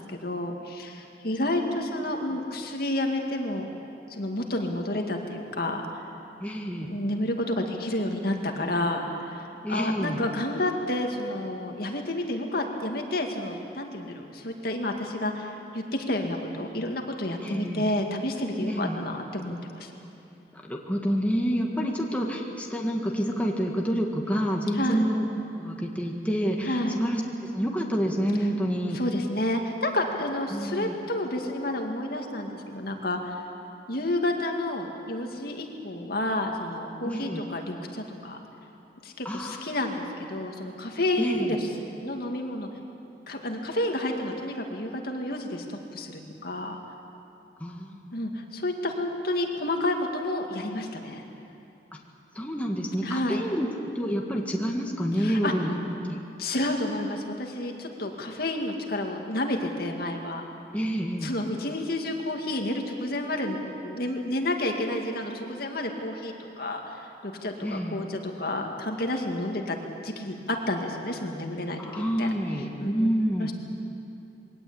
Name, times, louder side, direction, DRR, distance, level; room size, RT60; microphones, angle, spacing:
voice 1, 0.0-3.7 4.1-6.1 6.9-19.9 21.8-22.2 24.7-25.1 26.7-26.9 28.9-33.5 33.9-38.4 39.0-42.7 43.3-46.8 48.1-51.2 53.0-53.4 55.2-55.5 56.4-60.4 61.2-69.8 70.0-72.3 72.8-73.1 73.4-73.5, left 1 dB, 60° left, 2 dB, 2.2 m, -30 dB
voice 2, 1.4-1.8 6.4-6.9 9.6-10.2 17.4-17.9 18.6-19.0 20.5-25.2 25.5-29.0 30.5-31.0 37.0-37.4 39.2-39.7 41.2-41.6 47.6-48.0 52.3-55.8 56.1-56.2 60.7-61.3 67.6-68.0 71.8-73.5, equal, 10° left, 0 dB, 1.7 m, -28 dB
22.0 x 18.0 x 8.7 m, 2.8 s
head